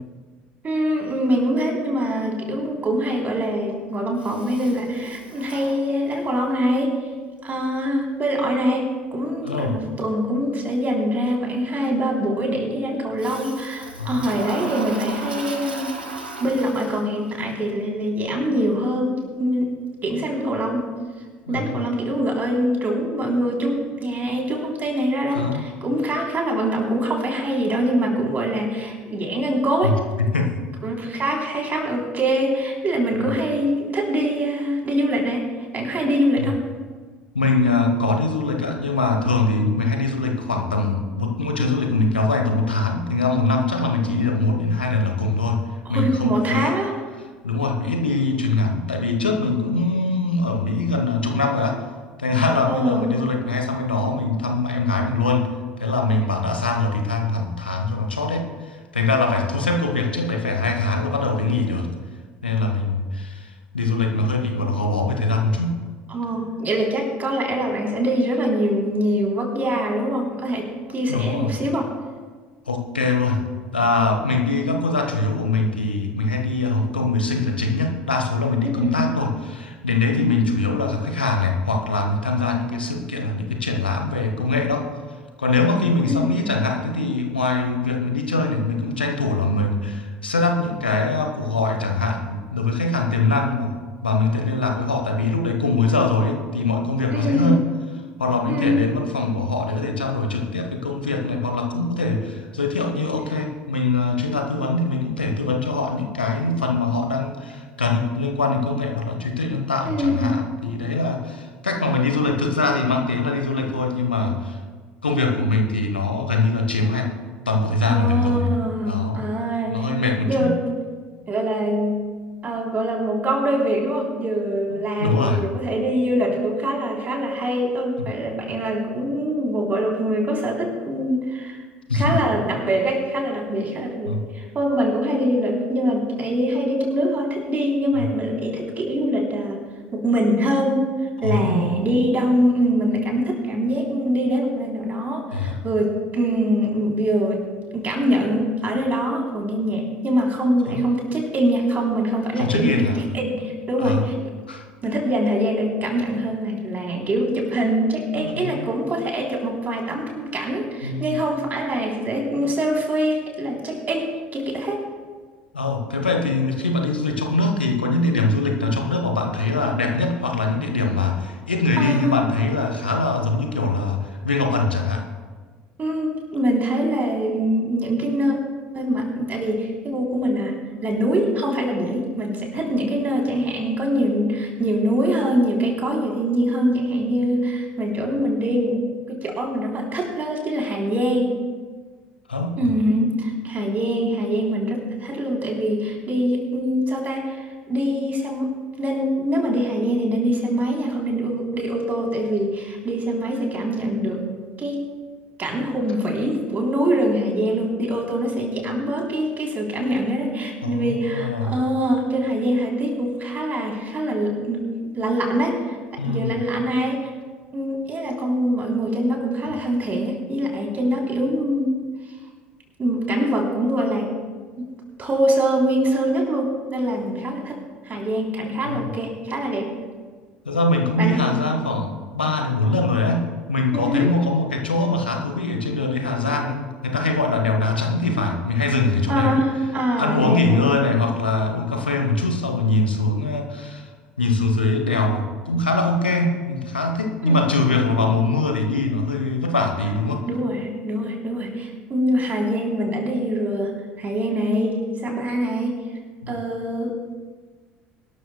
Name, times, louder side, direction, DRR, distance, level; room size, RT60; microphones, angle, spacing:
voice 1, 0.6-7.0 7.4-16.0 16.4-19.7 20.0-20.9 21.5-30.0 30.8-35.5 35.7-36.6 45.9-46.9 52.7-53.1 66.1-71.9 78.7-79.1 86.1-86.3 97.1-97.6 98.5-98.8 109.8-110.3 117.9-119.9 120.3-120.7 121.3-122.0 122.4-131.6 131.9-139.6 139.9-140.9 141.2-147.4 147.7-152.9 153.1-154.1 154.8-164.8 171.8-172.2 175.8-178.4 178.7-191.3 192.6-204.3 204.6-204.9 205.4-217.1 217.5-221.7 222.8-224.2 224.6-224.7 225.0-229.7 231.0-231.2 233.7-234.1 239.1-240.7 247.2-247.4 250.3-255.8 256.3-257.0, equal, 30° right, 1 dB, 3.3 m, -23 dB
Toilet flush, 4.2-6.4 13.2-17.3, right 3 dB, 85° right, 1.1 m, -36 dB
voice 2, 21.5-21.8 25.3-25.7 29.8-29.9 30.2-30.6 36.4-36.5 37.3-45.6 45.9-46.7 47.4-51.8 52.2-55.5 55.8-61.9 62.4-63.5 63.7-65.8 71.1-71.5 72.7-73.4 73.7-84.9 85.4-93.7 94.0-97.7 98.2-114.6 115.0-117.1 117.5-118.4 118.9-119.2 119.7-120.5 124.7-125.5 131.9-132.2 134.1-134.2 137.9-138.1 141.2-141.7 145.3-145.6 150.7-150.8 152.4-153.0 153.8-154.0 154.5-154.6 158.1-158.7 160.8-161.1 165.5-175.0 192.3-192.6 210.6-211.5 216.0-216.4 228.6-228.9 230.4-239.4 240.0-243.9 244.2-250.2 256.2-256.3, left 3 dB, 85° left, 5 dB, 0.9 m, -22 dB
23.0 x 12.5 x 2.2 m, 1.5 s
figure-of-eight pair, 60°, 5 cm